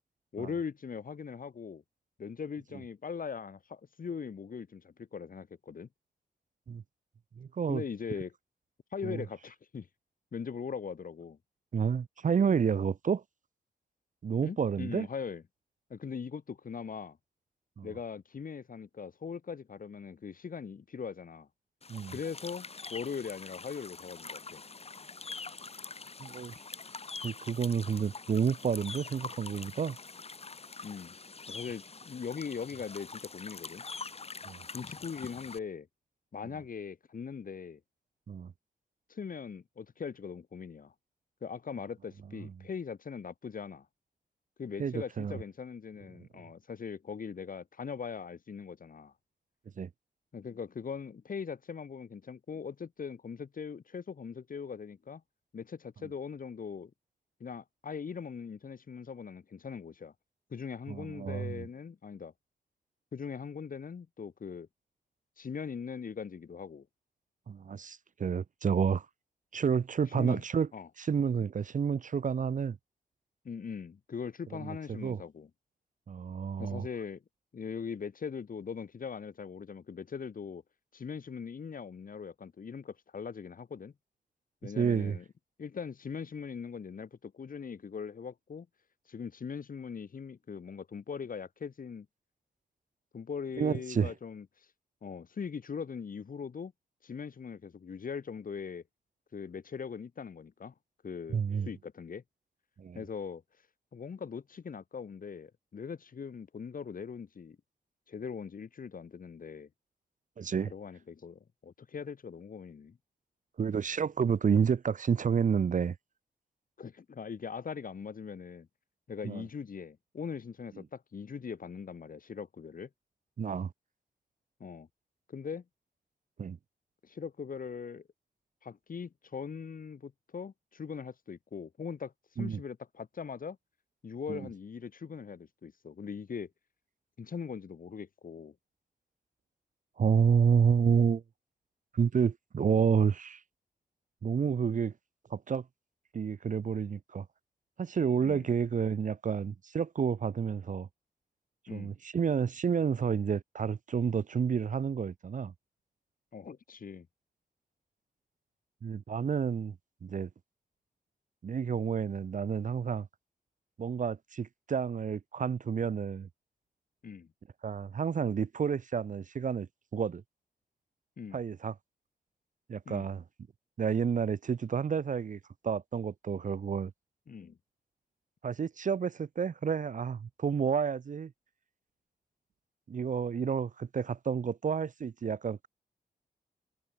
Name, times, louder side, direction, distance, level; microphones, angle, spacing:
voice 1, 0.3-1.8 2.2-5.9 7.7-8.3 8.9-9.9 10.3-11.4 14.4-15.4 15.9-17.2 17.8-21.5 22.1-24.6 30.8-31.1 31.5-33.8 34.7-35.9 36.3-37.8 39.1-40.9 41.4-43.9 44.6-49.1 50.3-55.2 55.5-56.9 57.4-60.1 60.5-62.3 63.1-64.7 65.4-66.9 70.1-70.4 70.7-70.9 73.4-75.5 76.6-77.2 77.5-80.6 80.9-83.9 84.6-85.2 85.6-88.7 89.1-92.1 93.1-94.5 95.0-96.7 97.0-98.8 99.3-100.7 101.0-102.2 102.9-103.4 103.9-107.6 108.1-109.7 110.7-113.0 116.8-118.7 119.1-122.9 124.6-124.9 125.3-125.6 127.0-128.1 128.6-133.6 134.0-136.5 137.2-138.5 148.2-148.5 151.7-152.0 156.3-157.1 167.0-167.3 171.2-171.4 172.9-173.1 177.3-177.6, left 6 dB, 55° left, 3.6 m, -41 dB
voice 2, 7.4-7.8 9.0-9.2 11.7-13.2 14.2-15.1 17.8-17.9 21.9-22.1 26.2-26.5 27.2-30.0 34.4-34.6 38.3-38.5 44.8-45.4 49.8-49.9 60.9-61.7 67.5-69.1 69.5-70.7 71.0-72.8 74.5-75.2 76.1-76.9 84.8-85.2 93.6-94.1 101.3-101.7 102.8-103.0 110.4-110.7 113.6-115.9 119.2-119.4 123.4-123.7 126.4-126.6 132.4-132.6 134.3-134.5 140.0-141.2 141.9-143.4 144.2-144.9 145.3-145.6 146.1-147.3 147.8-150.9 151.7-155.5 158.8-159.7 160.0-160.3 161.4-163.1 163.8-166.3 167.6-170.2 171.3-171.7 172.7-173.2 173.8-176.9 178.4-181.3 182.9-185.7, right 6 dB, 50° right, 0.8 m, -30 dB
sound 1, 21.8-35.6, left 4 dB, 35° left, 6.4 m, -45 dB
wide cardioid pair, 120°, 17 cm